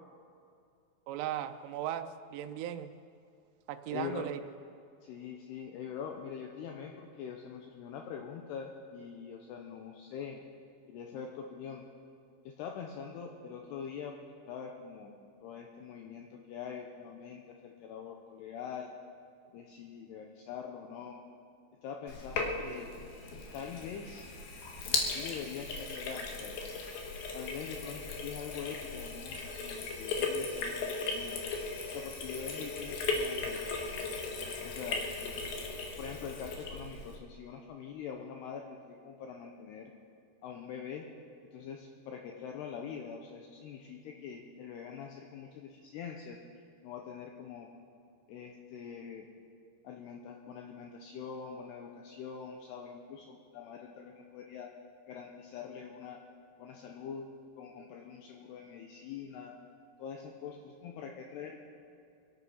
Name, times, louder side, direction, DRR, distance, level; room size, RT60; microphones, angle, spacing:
voice 1, 1.1-2.9 3.7-4.4, right 11 dB, 85° right, 7 dB, 3.2 m, -37 dB
voice 2, 3.9-4.3 5.0-10.4 10.9-11.8 12.5-14.2 14.5-15.1 15.4-18.9 19.5-21.2 21.8-23.0 23.5-24.3 24.9-26.6 27.3-31.4 31.9-33.6 34.6-35.0 36.0-39.9 40.4-41.1 41.5-46.4 46.8-47.7 48.3-49.3 49.8-54.7 55.1-56.2 56.6-57.3 57.6-59.6 60.0-61.6, left 7 dB, 80° left, 2 dB, 2.5 m, -44 dB
Sink (filling or washing), 22.1-37.2, left 4 dB, 60° left, 2.8 m, -37 dB
25.0 x 8.7 x 5.7 m, 2.5 s
omnidirectional pair, 5.7 m